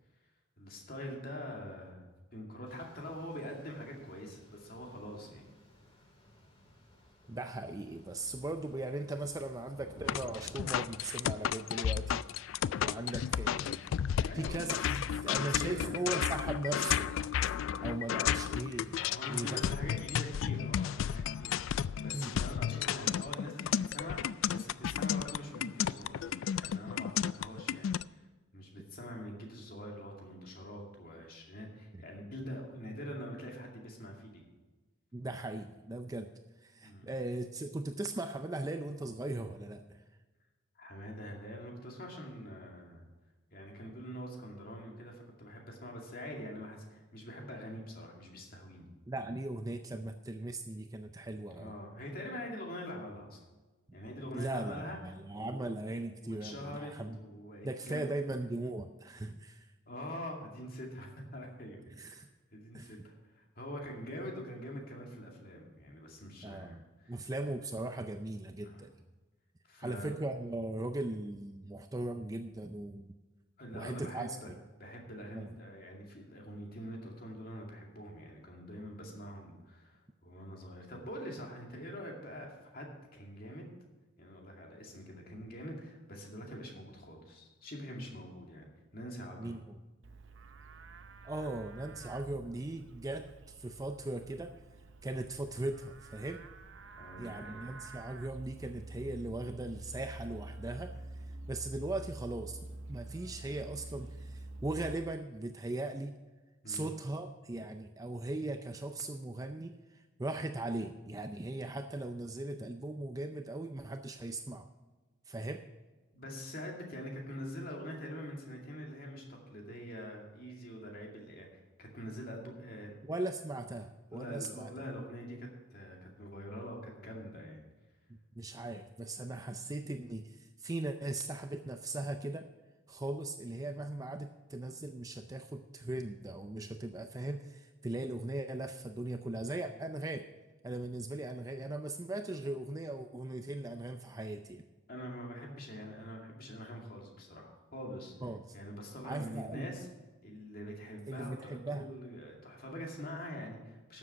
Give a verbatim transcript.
الستايل ده انقراض، حتى لو هو بيقدم حاجات كويسة بس هو خلاص يعني. ده حقيقي، بس برضه يعني انت مثلا عندك تامر عاشور ما هو بيتسمع لغايه دلوقتي، وعندك في كذا. انا شايف هو سحب نفسه او ما بقاش ايه اه ما عملش يدخل. حاجات جديدة كتير، اه حاجات جديدة كتير، بس تامر عاشور اه الناس دي بتتسمع، بس بتتسمع برضه مش من الجيل الصغير، يعني انا ما اعتقدهاش يعني. مش بتتسمع من الجيل الصغير اللي هو تمنتاشرات وعشرينات، يعني الجيل ده نادرا لما تلاقي في حد بيسمع فيه دي. ده حقيقي، ده بجد. مم. آه تس- كنت بتسمع حماده هلال وانت صغير ولا لا؟ حمادة هلال انا كنت بسمع عشان آه، يعني كانوا بيقولوا ان هو اسكندراني وكده، فكنت بحب اسمعه، بس عادي يعني بحس مش بحب اغانيه بصراحة، مش بيستهويني. لا، ليه اغنيه لما تلمسني دي كانت حلوه قوي. اه هي تقريبا هي دي الاغنية اللي عملها اصلا، يعني هي دي الاغنية اللي لا لا عملها لا لا، و... عمل اغاني كتير قوي، ده واتشهرت حب. ده وبقت كفايه دايما جامدة. دموع. اه دي نسيتها ايوه دي نسيتها. هو كان جامد، وكان جامد كمان في الافلام يعني، بس مش اه، افلامه بصراحه جميله جدا. ف على فكره راجل محترم جدا و... لا انا وحته بحب عسل. بحب الاغاني اه، بتاع يعني، في الاغنيتين اللي انت قلتهم دول انا بحبهم يعني، كانوا دايما بسمعهم وانا صغير. طب بقول لي صح، انت ايه رايك بقى في حد كان جامد، يعني اقول لك على اسم كده كان جامد بس دلوقتي مبقاش موجود خالص، شبه مش موجود، يعني نانسي عجرم. مين هو؟ اه، نانسي عجرم دي جت في فتره كده، كانت فترتها، فاهم؟ يعني اه نانسي عجرم دي كانت هي اللي واخده الساحه لوحدها. بس دلوقتي خلاص ما فيش هي اصلا. وغالبا بتهيألي امم صوتها يعني، او هي كشخص مغني راحت عليه. يعني هي حتى لو نزلت ألبوم جامد قوي ما حدش هيسمعه، فاهم؟ بس ساعات بت يعني كانت منزله اغنيه تقريبا من سنتين اللي هي مش تقليديه، ايزي وده العيب اللي يعني، كانت منزله ألبوم آه ولا سمعتها لا ولا ال- لا سمعتها. الاغنيه دي كانت آه، كانت مفيراله وكانت جامده يعني. مش عارف، بس انا حسيت ان في ناس سحبت نفسها كده خالص، اللي هي مهما قعدت تنزل مش هتاخد ترند او مش هتبقى فاهم. تلاقي الاغنيه لفه الدنيا كلها زي انغام. انا بالنسبه لي انغام، انا ما سمعتش غير اغنيه او اغنيتين لانغام في حياتي انا ما بحبش يعني، انا ما بحبش انغام خالص بصراحه خالص. خالص. يعني بستغرب عارف من بقى الناس اللي اللي بتحبها وتقعد بتحبها. تقول تحفه، باجي اسمعها يعني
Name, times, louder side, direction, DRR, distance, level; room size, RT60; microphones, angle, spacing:
voice 1, 0.6-5.4 14.3-16.1 19.1-26.3 26.6-28.3 28.5-34.4 36.8-37.1 40.7-43.1 43.5-48.9 51.5-53.4 53.9-55.0 55.4-55.8 56.2-58.0 59.9-62.2 62.5-67.3 68.6-68.8 69.7-70.2 73.6-74.5 74.8-83.7 84.2-89.6 96.9-97.8 106.6-106.9 116.1-122.9 124.1-127.6 144.9-148.1 148.5-149.9 150.2-154.0, equal, 50° left, 0 dB, 2.4 m, -45 dB
Rain, 2.7-20.3, left 1 dB, 30° left, 1.9 m, -56 dB
voice 2, 7.3-12.2 12.8-13.8 14.3-17.5 17.8-19.6 22.1-22.3 35.1-36.3 36.6-40.0 49.1-51.7 54.3-57.2 57.6-59.7 61.9-62.3 62.7-62.9 66.4-66.8 67.1-68.9 69.8-73.1 73.7-74.4 75.3-75.5 89.4-89.6 91.2-93.3 93.6-94.5 95.0-96.4 97.2-100.9 101.5-102.6 102.9-106.2 106.7-114.7 115.3-115.6 123.1-124.7 128.4-132.5 132.9-140.3 140.6-144.7 148.2-148.4 149.0-149.7 151.1-151.9, right 2 dB, 20° right, 7 dB, 0.4 m, -39 dB
sound 1, 10.1-28.0, left 9 dB, 80° left, 0.3 m, -33 dB
Livestock farm animals working animals, 90.0-104.9, right 2 dB, 70° right, 0.7 m, -48 dB
12.5 x 7.5 x 5.8 m, 1.2 s
head